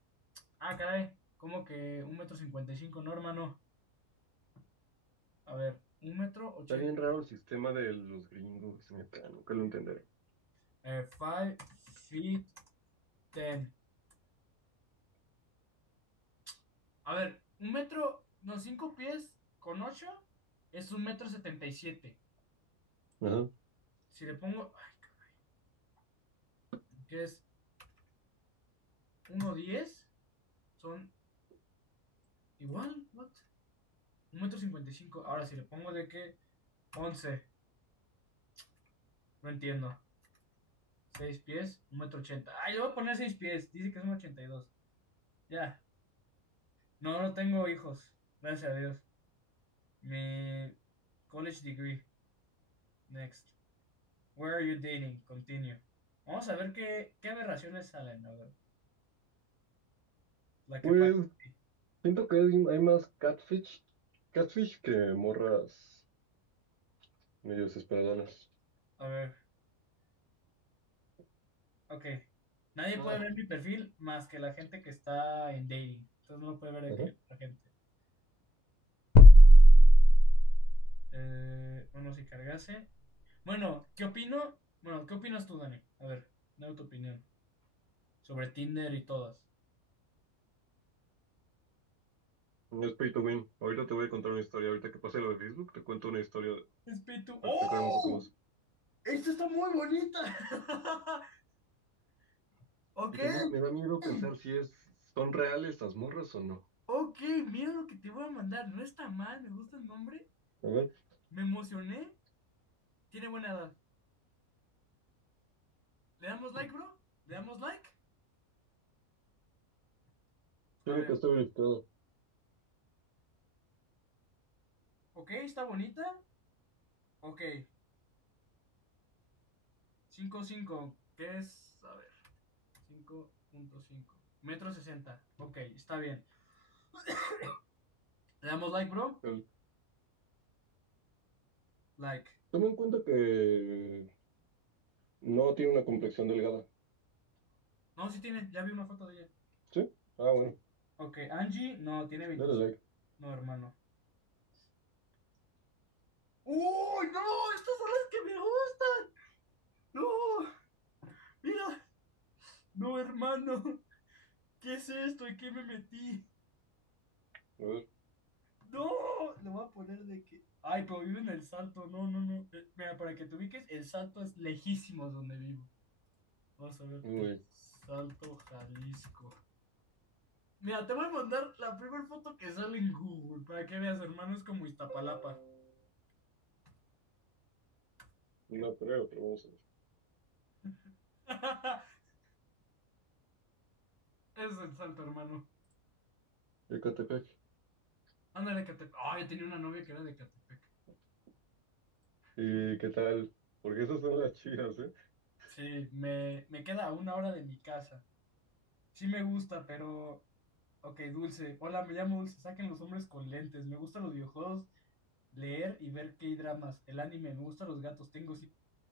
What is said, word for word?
Ah, caray, ¿cómo que un metro cincuenta y cinco? No, hermano. A ver, un metro Está bien ochenta. raro el sistema de los gringos, neta, nunca lo entenderé. Eh, five feet ten. A ver, un metro, no, cinco pies con ocho es un metro setenta y siete. Ajá. Si le pongo, ay, caray, que es uno diez, son igual, what? Un metro cincuenta y cinco. Ahora, si le pongo de que once, no entiendo. Seis pies, un metro ochenta. Ay, le voy a poner seis pies. Dice que son ochenta y dos. Ya. No, no tengo hijos. Gracias a Dios. Mi college degree. Next. Where are you dating? Continue. Vamos a ver qué, qué aberraciones salen. A ver. La que Pues parece. siento que hay, hay más catfish, catfish que morras medio desesperadonas. A ver. Ok. Nadie puede ver mi perfil más que la gente que está en dating. Entonces no lo puede ver Ajá. aquí la gente. Eh, bueno, si cargase. Bueno, ¿qué opino? Bueno, ¿qué opinas tú, Dani? A ver, dame tu opinión. Sobre Tinder y todas. No es pay to win. Ahorita te voy a contar una historia. Ahorita que pase lo de Facebook, te cuento una historia. Es pay to... ¡Oh! ¡Esta está muy bonita! Ok. Me da miedo pensar si es, son reales las morras o no. Ok, mira lo que te voy a mandar. No está mal, me gusta el nombre. A ver. Me emocioné. Tiene buena edad. ¿Le damos like, bro? ¿Le damos like? Tiene que estar verificado. Ok, está bonita. Ok. cinco cinco. ¿Qué es? A ver. cinco punto cinco. Metro sesenta. Ok, está bien. ¿Le damos like, bro? Sí. Like. Toma en cuenta que no tiene una complexión delgada. No, sí tiene. Ya vi una foto de ella. ¿Sí? Ah, bueno. Ok, Angie, no, tiene veinticinco. Dale like. No, hermano. ¡Uy, no! Estas son las que me gustan. No. Mira. No, hermano. ¿Qué es esto? ¿En qué me metí? A ver. No. Le voy a poner de que... Ay, pero vivo en El Salto. No, no, no. Mira, para que te ubiques, El Salto es lejísimos donde vivo. Vamos a ver. Uy. Salto, Jalisco. Mira, te voy a mandar la primera foto que sale en Google. Para que veas, hermano, es como Iztapalapa. No creo, pero vamos a ver. Es El Salto, hermano. Ecatepec. Ándale, Ecatepec. Ah, oh, yo tenía una novia que era de Ecatepec. ¿Y qué tal? Porque esas son las chidas, ¿eh? Sí, me, me queda a una hora de mi casa. Sí me gusta, pero... Ok, Dulce. Hola, me llamo Dulce. Saquen los hombres con lentes. Me gustan los videojuegos, leer y ver K-dramas. El anime. Me gustan los gatos. Tengo...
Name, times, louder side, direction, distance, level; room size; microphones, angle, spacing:
voice 1, 0.6-1.1 1.4-3.5 5.5-6.9 10.8-11.6 11.8-12.4 13.3-13.7 16.5-16.6 17.0-19.3 19.6-20.2 20.7-22.1 24.1-24.9 27.1-27.4 29.3-30.0 30.8-31.1 32.6-33.3 34.3-36.3 36.9-37.4 38.6-38.7 39.4-40.0 41.1-44.6 45.5-45.8 47.0-48.1 48.4-49.0 50.0-50.7 51.3-52.0 53.1-53.4 54.4-55.8 56.3-58.5 60.7-61.1 69.0-69.4 71.9-72.2 72.8-77.1 77.4-77.5 81.1-82.8 83.5-84.5 84.8-86.2 86.6-87.2 88.3-89.4 96.9-98.3 99.0-101.4 103.0-103.5 104.0-104.3 106.9-110.2 111.3-112.1 113.1-113.7 116.2-116.9 117.3-117.8 120.9-121.1 125.2-126.2 127.2-127.6 130.1-130.9 131.2-132.2 132.9-133.3 133.5-134.0 134.4-136.2 136.9-137.6 138.4-139.2 142.0-142.4 148.0-149.3 151.0-152.4 153.2-153.7 156.5-159.3 159.9-160.6 161.0-161.8 162.4-163.8 164.1-164.2 164.6-166.2 168.6-170.2 170.6-175.7 176.6-177.3 177.9-179.4 180.6-185.7 190.6-190.9 191.3-192.0 194.4-195.4 198.3-200.3 202.5-202.7 205.5-208.0 208.9-210.2 210.8-214.6 215.3-218.4, left 1 dB, 25° left, 0.6 m, -39 dB
voice 2, 6.7-10.0 23.2-23.5 60.8-61.3 62.0-63.8 64.3-66.0 67.4-68.4 73.0-73.2 76.9-77.1 92.7-96.6 97.7-98.2 103.2-104.7 105.2-106.6 110.6-110.9 120.9-121.8 139.2-139.4 142.5-144.1 145.2-146.6 149.7-149.9 150.2-150.5 152.3-152.7 167.6-167.8 177.0-177.4 188.5-189.4 196.7-197.2 202.4-203.3 203.6-204.9 205.4-205.5, right 7 dB, 60° right, 0.8 m, -33 dB
sound 1, 79.2-80.8, equal, 75° left, 0.4 m, -15 dB
2.3 x 2.0 x 2.8 m
omnidirectional pair, 1.5 m